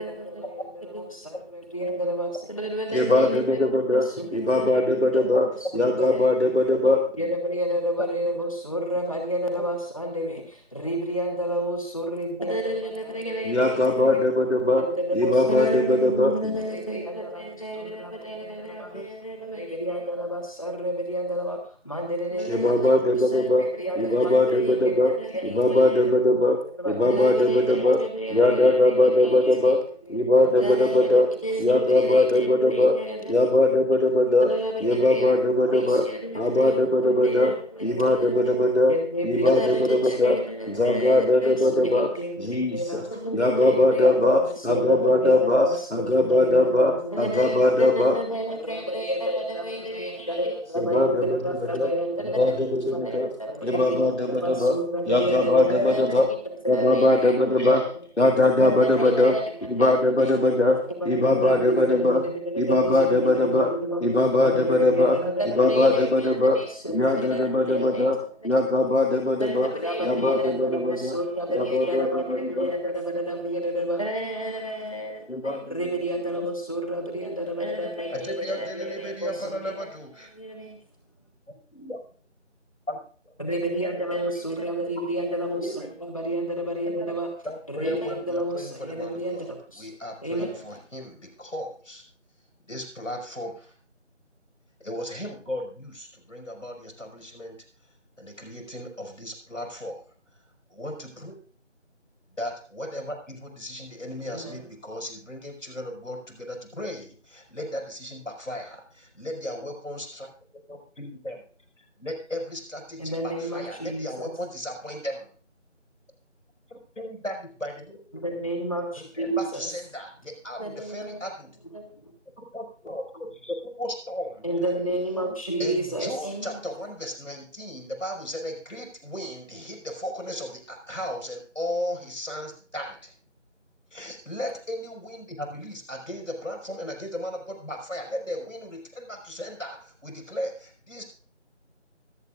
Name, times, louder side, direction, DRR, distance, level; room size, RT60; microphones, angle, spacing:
voice 1, 0.0-6.6 7.2-21.6 21.8-29.8 30.1-33.5 34.4-38.6 38.9-57.8 58.6-64.0 64.4-68.3 69.4-79.9 80.3-80.8 83.4-85.7 86.0-87.3 87.7-89.9 90.2-90.7 104.3-104.6 113.0-114.3 118.2-119.6 120.6-121.2 121.7-122.1 124.4-126.6, equal, 30° left, 3 dB, 1.4 m, -30 dB
voice 2, 2.9-5.5 5.8-7.0 13.5-14.8 15.2-16.5 22.5-23.7 24.0-25.1 25.5-26.6 26.9-28.0 28.3-29.8 30.1-31.3 31.6-33.0 33.3-34.5 34.8-36.0 36.4-37.5 37.8-38.9 39.2-40.4 40.7-42.1 42.4-43.0 43.3-48.2 50.8-51.9 52.4-53.3 53.6-54.8 55.1-56.3 56.7-57.8 58.2-59.3 59.7-60.8 61.1-62.2 62.6-63.7 64.0-65.2 65.6-66.6 66.9-68.2 68.4-69.7 70.0-71.2 71.5-72.7 75.3-75.8, left 1 dB, 65° left, 3 dB, 1.9 m, -21 dB
voice 3, 78.1-80.3 81.5-82.0 82.9-83.0 83.3-83.4 85.6-85.9 87.4-92.0 92.7-93.7 94.8-97.6 98.2-100.0 100.7-101.3 102.4-110.3 110.7-111.4 111.8-115.3 116.7-118.0 119.0-121.5 122.4-123.0 123.4-124.4 125.6-133.1 133.9-141.0, equal, 90° left, 3 dB, 5.5 m, -36 dB
25.5 x 8.7 x 2.5 m, 0.43 s
figure-of-eight pair, 175°, 36 cm